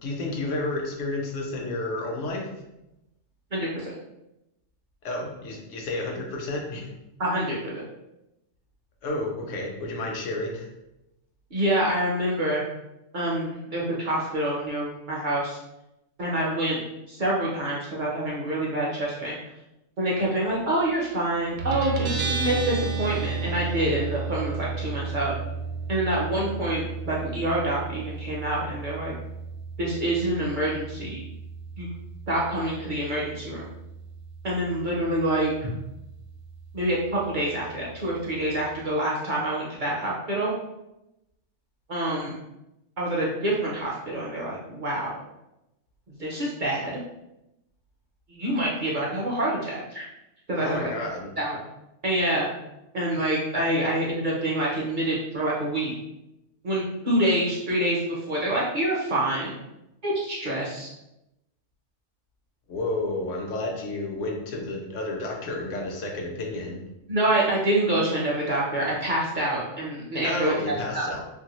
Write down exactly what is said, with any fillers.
Do you think you've ever experienced this in your own life? one hundred percent. Oh, you, you say one hundred percent? one hundred percent. Oh, okay. Would you mind sharing? Yeah, I remember um there was a hospital near my house, and I went several times because I was having really bad chest pain. And they kept being like, "Oh, you're fine. Oh, just just make this appointment." And I did, and the appointment was like two months out. And then at one point, like an E R doctor even came out and they're like, "This isn't an emergency. You stop coming to the emergency room." And then literally like maybe a couple days after that, two or three days after the last time I went to that hospital, um, I was at a different hospital and they're like, "Wow, this is bad. You might be about to have a heart attack." Because I Oh my started god. out. And yeah, and like I I ended up being like admitted for like a week. When two days, three days before, they're like, "You're fine. It's stress." Whoa, I'm glad you went to the other doctor and got a second opinion. No, I, I didn't go to another doctor. I passed out and the Oh, ambulance you had to passed stop. out.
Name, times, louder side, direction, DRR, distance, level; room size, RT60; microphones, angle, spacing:
voice 1, 0.0-2.5 5.0-6.9 9.0-10.7 50.6-51.3 62.7-66.8 70.2-71.3, left 2 dB, 75° left, 0 dB, 1.0 m, -31 dB
voice 2, 3.5-3.9 7.2-7.8 11.5-12.6 13.1-15.6 16.2-16.8 17.1-19.4 20.0-25.3 25.9-29.1 29.8-31.2 31.8-31.9 32.3-33.7 34.4-35.7 36.7-40.5 41.9-42.3 43.0-45.2 46.1-47.0 48.3-50.0 50.5-50.9 51.4-51.6 52.0-52.5 52.9-55.9 56.6-59.5 60.0-60.9 67.1-70.5 70.9-71.1, right 1 dB, 50° right, -5 dB, 0.6 m, -26 dB
Guitar, 21.6-38.8, right 4 dB, 75° right, 0.9 m, -34 dB
2.8 x 2.6 x 2.9 m, 0.90 s
omnidirectional pair, 1.3 m